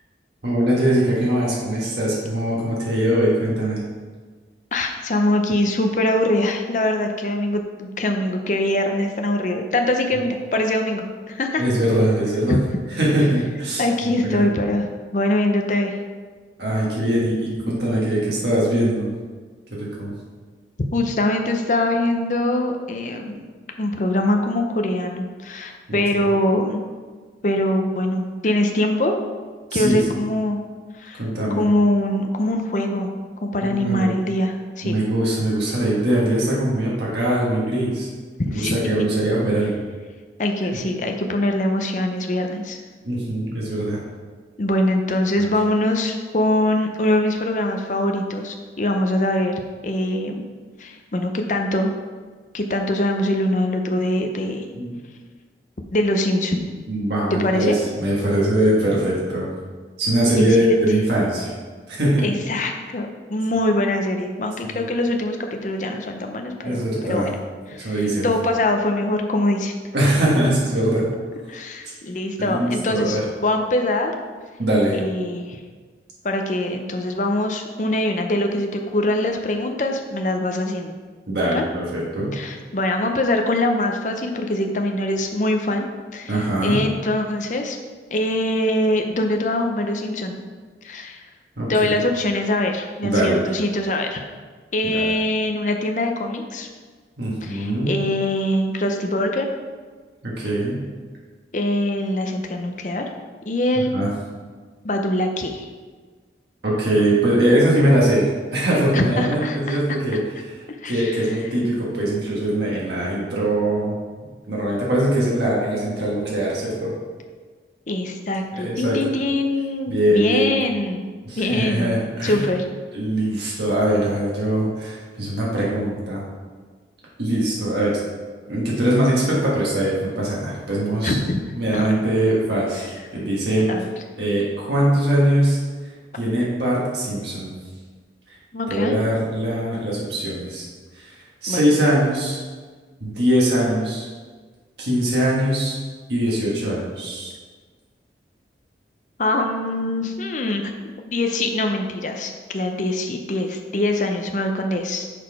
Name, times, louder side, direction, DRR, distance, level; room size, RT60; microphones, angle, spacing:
voice 1, 0.4-3.8 11.6-12.6 13.0-13.8 14.2-14.4 16.6-19.1 19.7-20.1 25.9-26.3 29.7-30.2 31.2-31.6 33.6-34.1 34.8-38.1 38.5-39.8 43.0-44.0 45.4-45.5 54.8-54.9 56.9-59.5 60.0-61.5 61.9-62.3 66.6-67.3 67.8-68.3 69.9-71.0 72.4-73.2 74.6-74.9 81.3-82.3 86.3-86.8 91.6-92.0 93.0-93.4 94.9-95.0 97.2-98.0 100.2-100.8 103.9-104.1 106.6-110.5 110.8-114.0 114.5-116.9 118.5-119.0 119.9-120.6 121.2-122.4 122.9-126.2 127.2-128.0 128.5-131.2 131.6-133.7 134.2-135.6 136.1-137.5 138.7-140.6 140.9-141.1 141.4-142.4 143.0-144.1 144.8-145.8 146.1-147.3, right 1 dB, 75° right, -5 dB, 1.5 m, -21 dB
voice 2, 4.7-11.6 12.5-12.6 13.8-16.0 20.9-23.5 23.8-26.8 27.4-29.2 29.7-30.6 31.0-31.3 31.5-33.1 33.4-35.0 38.4-39.0 40.4-42.8 44.6-50.4 50.8-51.9 52.5-54.7 55.9-56.7 57.3-57.8 60.3-60.7 62.2-67.2 67.7-69.7 71.5-74.1 74.9-75.6 76.2-81.0 81.4-81.6 82.3-85.9 86.1-87.8 88.1-90.4 90.8-91.3 91.7-94.2 94.7-96.7 97.4-99.5 101.5-103.1 103.5-103.9 104.8-105.7 108.9-110.2 110.7-111.4 117.9-121.0 121.4-121.9 122.2-122.6 131.0-131.4 131.7-131.9 132.8-132.9 133.7-133.9 138.5-138.9 141.5-141.6 149.2-155.0, left 1 dB, 45° left, 4 dB, 0.6 m, -23 dB
6.6 x 4.0 x 4.8 m, 1.5 s
head